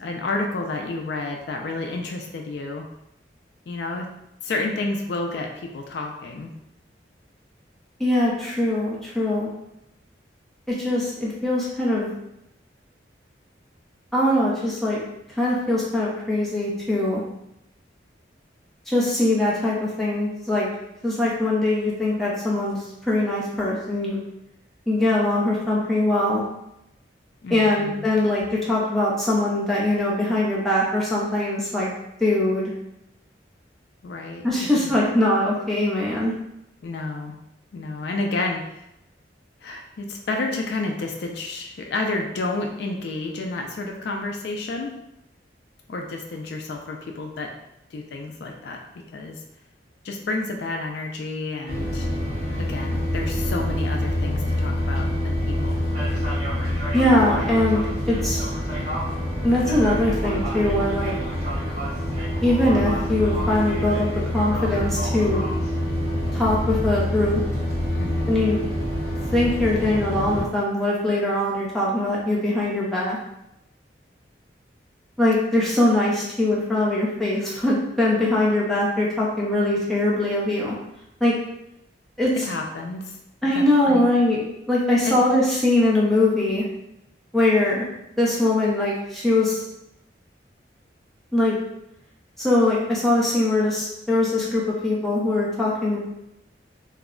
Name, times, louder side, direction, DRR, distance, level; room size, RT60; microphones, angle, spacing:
voice 1, 0.0-2.9 3.7-4.1 4.4-6.5 27.4-28.0 34.0-34.4 34.7-34.8 36.8-37.3 37.7-38.8 39.6-45.0 45.9-47.5 47.9-48.8 49.1-49.4 50.0-52.1 52.6-55.8 68.0-68.3 82.4-83.2 83.6-84.1 85.1-85.2, left 2 dB, 65° left, 2 dB, 0.3 m, -30 dB
voice 2, 8.0-9.5 10.7-12.1 14.1-15.0 15.4-17.2 18.9-20.7 21.0-24.2 24.9-26.4 27.5-31.9 32.2-32.7 34.4-36.3 56.9-58.5 59.4-61.2 62.4-64.1 64.3-65.4 66.3-67.4 68.3-68.6 69.3-73.2 75.2-80.8 81.2-81.4 82.2-82.3 83.4-84.4 84.7-86.6 87.3-87.9 88.2-89.6 91.3-91.6 92.4-96.0, left 1 dB, ahead, -6 dB, 0.6 m, -22 dB
sound 1, 51.7-70.4, equal, 30° right, 0.9 m, -26 dB
2.2 x 2.0 x 3.6 m, 0.84 s
head